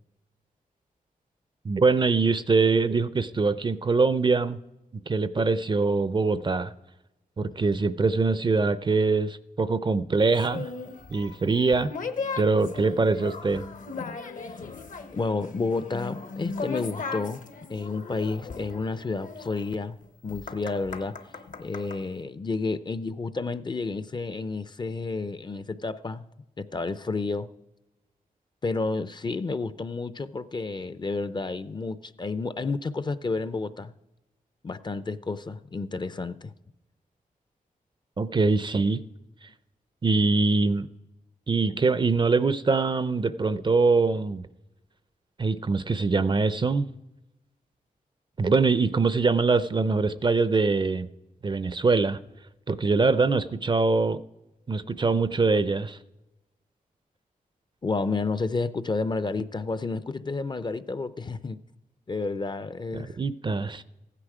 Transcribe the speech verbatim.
Bueno, y usted dijo que estuvo aquí en Colombia. ¿Qué le pareció Bogotá? Porque siempre es una ciudad que es poco compleja Sí, y fría, muy bien, pero ¿qué le pareció a usted? vale. Bueno, Bogotá, este ¿Cómo me estás? gustó. Es un país, es una ciudad fría, muy fría, la verdad. Eh, llegué, eh, justamente llegué en ese, en ese, en esa etapa que estaba el frío, pero sí me gustó mucho porque de verdad hay much, hay, mu- hay muchas cosas que ver en Bogotá, bastantes cosas interesantes. Ok, sí. Y, y, qué, y no le gusta mm, de pronto, ay, ¿cómo es que se llama eso? Bueno, ¿y y cómo se llaman las, las mejores playas de, de Venezuela? Porque yo la verdad no he escuchado, no he escuchado mucho de ellas. Wow, mira, no sé si has escuchado de Margarita, o si no escuchaste de Margarita porque de verdad es. Caritas.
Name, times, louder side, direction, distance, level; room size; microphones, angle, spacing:
voice 1, 1.6-4.6 5.1-6.7 7.4-10.7 11.1-11.9 12.4-13.6 38.2-39.0 40.0-40.9 41.5-44.5 45.4-46.9 48.4-51.1 51.4-52.2 52.7-54.2 54.7-56.0 62.9-63.8, right 4 dB, 30° right, 0.4 m, -23 dB
sound 1, 10.3-22.0, left 4 dB, 60° left, 0.9 m, -38 dB
voice 2, 15.1-20.0 20.2-21.2 21.6-26.3 26.6-27.5 28.6-33.9 34.6-36.5 57.8-61.6 62.1-63.2, left 3 dB, 30° left, 0.5 m, -30 dB
15.0 x 9.9 x 4.9 m
wide cardioid pair, 95°, 15 cm